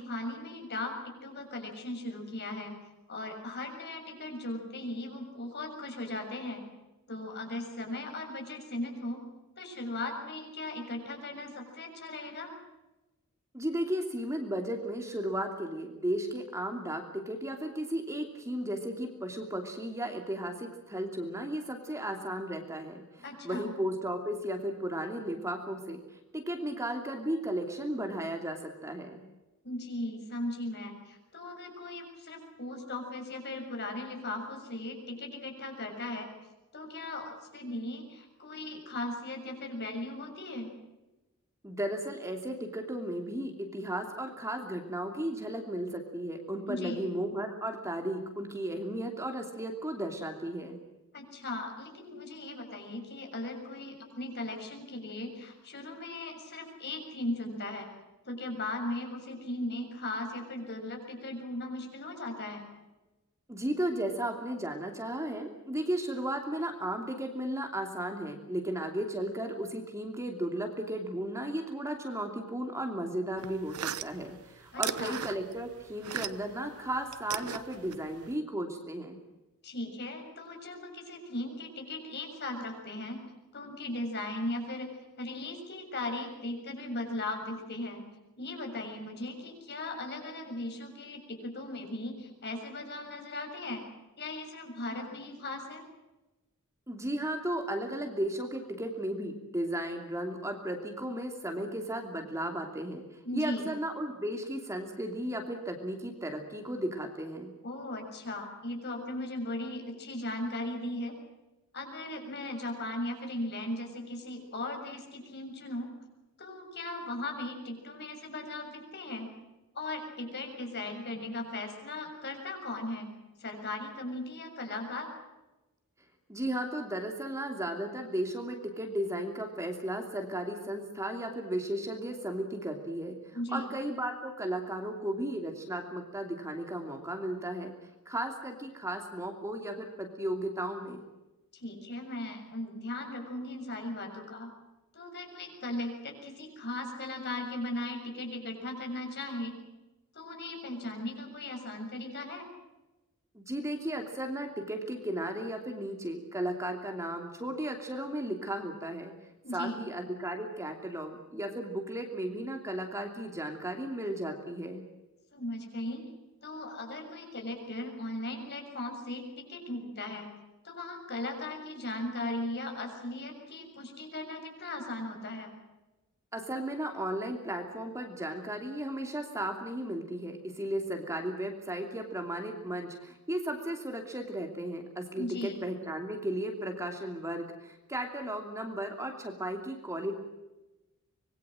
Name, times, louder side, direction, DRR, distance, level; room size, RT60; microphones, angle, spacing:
voice 1, 0.0-2.7 3.1-6.6 7.1-9.2 9.6-12.5 23.2-23.7 29.6-36.3 36.7-40.7 46.7-47.0 51.1-57.9 58.3-62.6 74.7-75.2 79.6-83.2 83.5-84.9 85.2-88.0 88.4-93.9 94.2-95.8 103.2-103.7 107.6-111.1 111.7-115.9 116.4-119.3 119.7-123.1 123.4-125.1 133.3-133.7 141.5-144.5 144.9-149.5 150.1-152.5 159.4-159.8 165.3-166.1 166.4-170.3 170.6-175.5 185.2-185.6, left 2 dB, 50° left, 3 dB, 6.9 m, -38 dB
voice 2, 13.5-26.0 26.3-29.2 41.6-50.8 63.5-79.2 94.9-95.0 96.9-103.0 103.3-107.5 126.3-133.2 133.5-137.7 138.1-141.0 153.3-159.1 159.5-164.9 176.3-190.2, right 1 dB, 15° right, 4 dB, 2.9 m, -35 dB
sound 1, 73.4-76.6 76.9-78.3, right 8 dB, 80° right, 1.0 m, -37 dB
25.5 x 22.0 x 7.7 m, 1.0 s
head